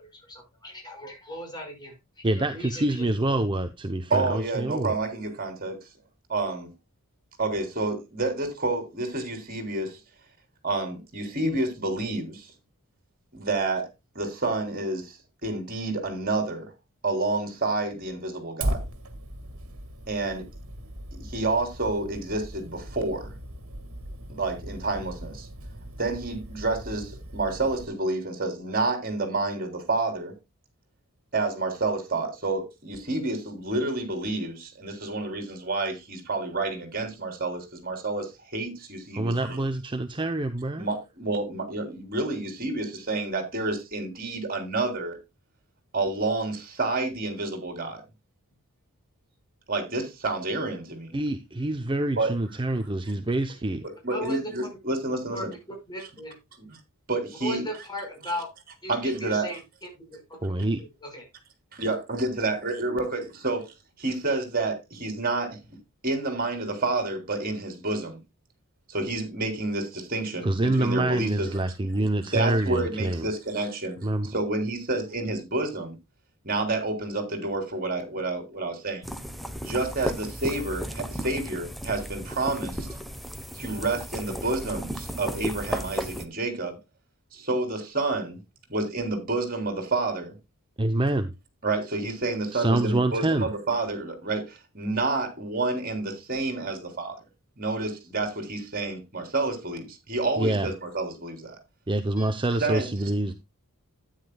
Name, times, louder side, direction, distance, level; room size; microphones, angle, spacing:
voice 1, 0.0-3.1 54.1-54.4 55.3-55.5 55.9-56.3 57.4-58.5 58.8-60.2 60.8-61.2 79.9-80.1 102.2-102.4, left 1 dB, 20° left, 5.3 m, -37 dB
voice 2, 2.2-4.9 39.1-40.9 51.1-53.8 60.4-60.8 70.4-73.3 74.0-74.3 90.8-91.3 92.5-93.5 100.4-100.7 101.9-103.3, right 1 dB, 20° right, 0.7 m, -26 dB
voice 3, 4.1-5.8 6.3-6.7 7.4-10.0 10.6-12.5 13.3-13.9 14.2-16.7 17.0-18.8 20.1-20.5 21.2-23.3 24.3-25.5 26.0-30.3 31.3-39.6 40.8-45.2 45.9-48.0 49.7-51.1 52.2-52.3 53.8-55.5 56.6-56.8 57.1-57.6 58.9-59.5 61.7-63.7 64.0-65.6 66.0-68.2 68.9-71.6 72.2-75.9 76.4-79.1 79.6-83.0 83.5-86.8 87.3-88.4 88.7-90.3 91.6-97.2 97.6-101.6 102.6-102.9, right 2 dB, 40° right, 3.4 m, -29 dB
Fire, 18.6-27.9, right 1 dB, 65° right, 2.1 m, -37 dB
sound 1, 79.0-86.2, equal, ahead, 0.9 m, -34 dB
13.0 x 9.8 x 2.3 m
head